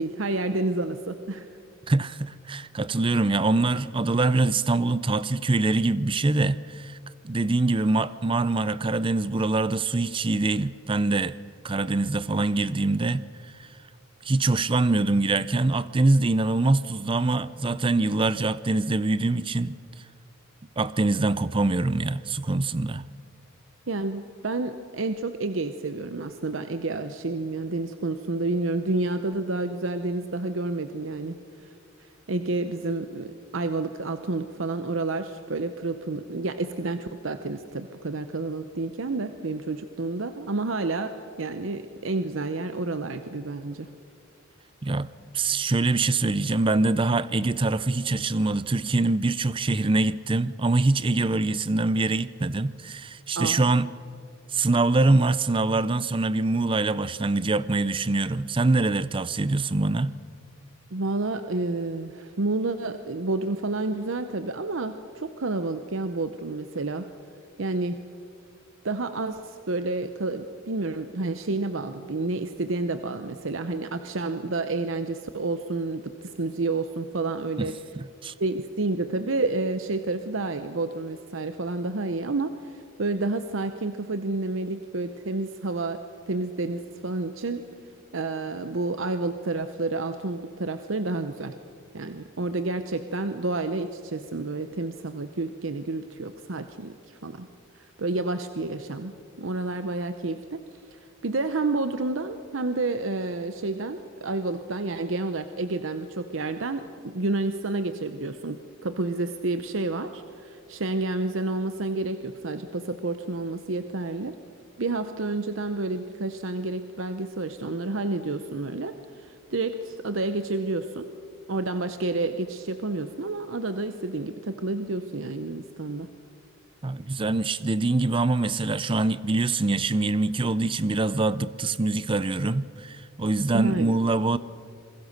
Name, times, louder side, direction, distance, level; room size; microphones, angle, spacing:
voice 1, 0.0-1.5 23.9-31.7 32.3-43.9 53.3-53.7 60.9-67.1 67.6-68.0 68.8-77.8 78.4-87.6 88.1-91.6 91.9-97.5 98.0-100.6 101.2-114.4 114.8-121.1 121.5-126.1 133.5-134.0, right 2 dB, 75° right, 0.8 m, -30 dB
voice 2, 1.9-7.0 7.2-11.4 11.6-13.5 14.2-19.8 20.8-23.0 44.8-45.1 45.3-53.9 54.5-60.1 77.6-77.7 78.0-78.3 126.8-134.4, right 2 dB, 25° right, 0.5 m, -24 dB
27.5 x 21.5 x 6.6 m
head